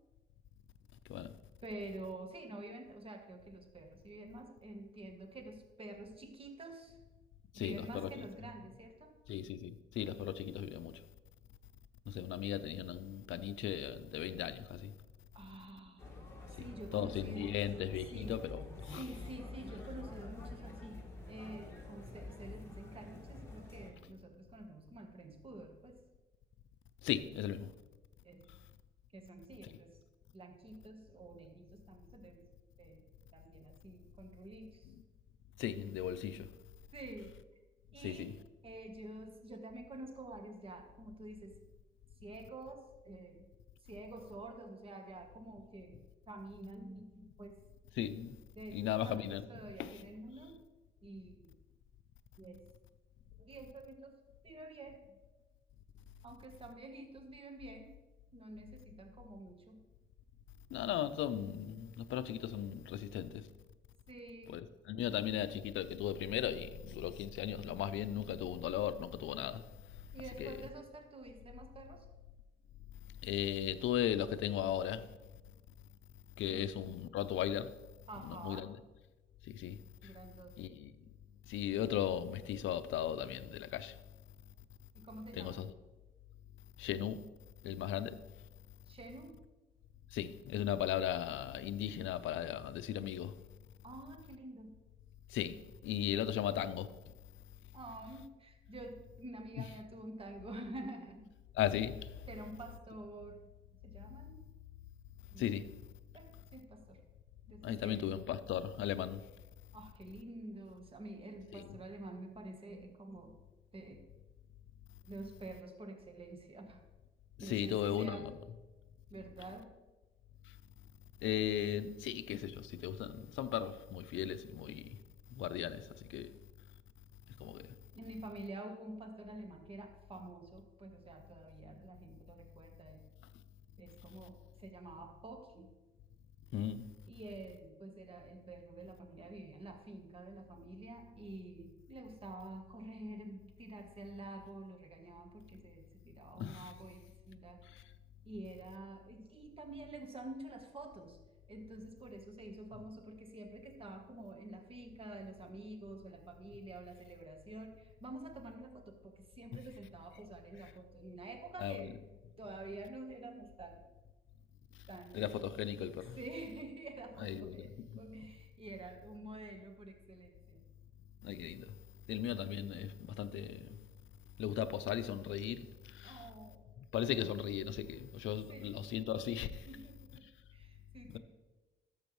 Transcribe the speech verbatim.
Qué bueno. Pero sí, no viven, o sea, creo que los perros sí viven más. Entiendo que los perros chiquitos Sí, viven los más perros que los chiquitos. grandes, ¿cierto? Sí, sí, sí. Sí, los perros chiquitos viven mucho. No sé, una amiga tenía un caniche de veinte años casi. Ah, sí, Sí, yo he todo sin conocido, dientes, viejito, sí, pero sí, sí, sí, yo he conocido muchos así. Eh, usted- ustedes les dicen caniches, creo que nosotros conocemos como el French Poodle, pues, sí, es el mismo. eh, que son, sí, Sí. pues, blanquitos o negritos también, pues, de- de- también así, con rulitos. Sí, de bolsillo. Sí, Sí, sí. y ellos, yo también conozco varios ya, como tú dices, ciegos, eh, ciegos, sordos, o sea, ya como que caminan y pues Sí. de Y esos nada más perritos caminan. todavía tienen uno y, y es, y el perrito vive bien, aunque están viejitos, viven bien, no necesitan como mucho. No, no, son. Los perros chiquitos son resistentes. Pues Sí, el mío también era chiquito, el que tuve primero, y duró quince años, lo más bien, nunca tuvo un dolor, nunca tuvo nada. y Así después de que esos tuviste más perros. eh, tuve los que tengo ahora, que es un Rottweiler, no es muy Ajá, grande. Sí, sí. grandote. Y sí, otro mestizo adoptado también de la calle. ¿Y cómo se Tengo llama? esos dos. Genu, el más grande. Shenu. Sí, es una palabra indígena para decir amigo. Ah, qué lindo. Sí, y el otro se llama Tango. Ay, yo, una amiga mía tuvo un tango, Ah, sí. que era un pastor, ¿se llaman? Sí, No, sí. bueno, sí, un pastor. De esos Ahí también tuve un que, pastor alemán. ah, qué lindos. A mí el Sí. pastor alemán me parece eh, como de los perros por excelencia. No Sí, sé si tuve uno. sea verdad. Eh, sí, qué sé yo, si te gustan. Son perros muy fieles y muy guardianes, así que es como que. En mi familia hubo un pastor alemán que era famoso, pues o sea, todavía la gente lo recuerda. Él es como, se llamaba Pocky. Mm, Y él, pues era el perro de la familia, vivía en la finca de la familia y le gustaba correr, tirarse al lago, lo regañaban porque se, se tiraba a un lago y pues era, y era, y, y también le gustaban mucho las fotos. Entonces por eso se hizo famoso, porque siempre que estaba como en la finca de los amigos o la familia o la celebración, vamos a tomar una foto, porque siempre se sentaba a posar en la foto, en una época ah, que bueno, todavía no éramos tan, era tan fotogénico el perro. Sí, era Ay, bueno. fotogénico y era un modelo por excelencia. Ay, qué lindo. El mío también es bastante. Le gusta posar y sonreír. Oh, Parece que sonríe, no sé qué. Yo sí, lo siento así. sí, sí.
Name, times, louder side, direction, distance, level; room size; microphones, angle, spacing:
voice 1, 1.6-7.0 7.5-9.2 15.3-16.1 16.5-17.6 18.0-18.5 18.8-26.0 28.2-28.6 29.1-30.0 30.3-32.5 32.8-33.1 33.3-34.9 36.9-37.4 37.9-41.6 42.2-43.5 43.8-47.6 48.5-50.7 51.0-51.6 52.4-52.7 53.4-54.2 54.4-55.2 56.2-57.9 58.3-59.8 64.1-64.6 70.1-72.0 76.5-76.8 78.1-78.7 80.0-80.7 84.9-85.7 88.9-89.4 93.8-94.8 97.7-101.4 102.3-103.5 103.8-104.5 105.3-105.5 106.1-107.0 107.5-108.1 109.7-113.4 113.7-114.1 115.0-116.8 117.4-118.3 119.1-119.8 127.9-133.0 133.8-135.7 137.1-147.7 148.3-151.2 151.5-162.0 162.4-163.9 164.9-165.3 166.1-170.6 176.0-176.7 177.1-177.2 178.5-178.7 179.7-181.2, right 2 dB, 30° right, 1.2 m, -49 dB
voice 2, 9.3-11.0 12.1-14.9 16.9-19.0 27.0-27.7 35.6-36.5 38.0-38.3 48.0-48.3 48.7-49.4 49.8-49.9 60.7-63.4 64.5-64.6 64.9-69.6 70.4-70.5 73.2-75.1 76.4-77.7 78.3-78.7 79.5-79.8 80.6-80.9 81.5-83.9 85.4-85.7 86.8-87.2 87.6-88.2 90.1-93.3 95.3-95.6 95.8-96.9 101.6-102.0 105.4-105.6 107.6-109.2 117.5-118.2 121.2-125.0 125.4-125.8 126.1-126.3 127.4-127.6 136.5-136.9 146.4-146.6 161.6-161.8 165.1-166.2 167.2-167.7 171.2-171.7 172.1-173.7 174.4-175.7 175.9-176.2 176.9-179.5, left 10 dB, 75° left, 0.5 m, -37 dB
sound 1, 16.0-23.9, left 2 dB, 15° left, 1.9 m, -48 dB
12.0 x 7.2 x 3.1 m
cardioid pair, 90°, 20 cm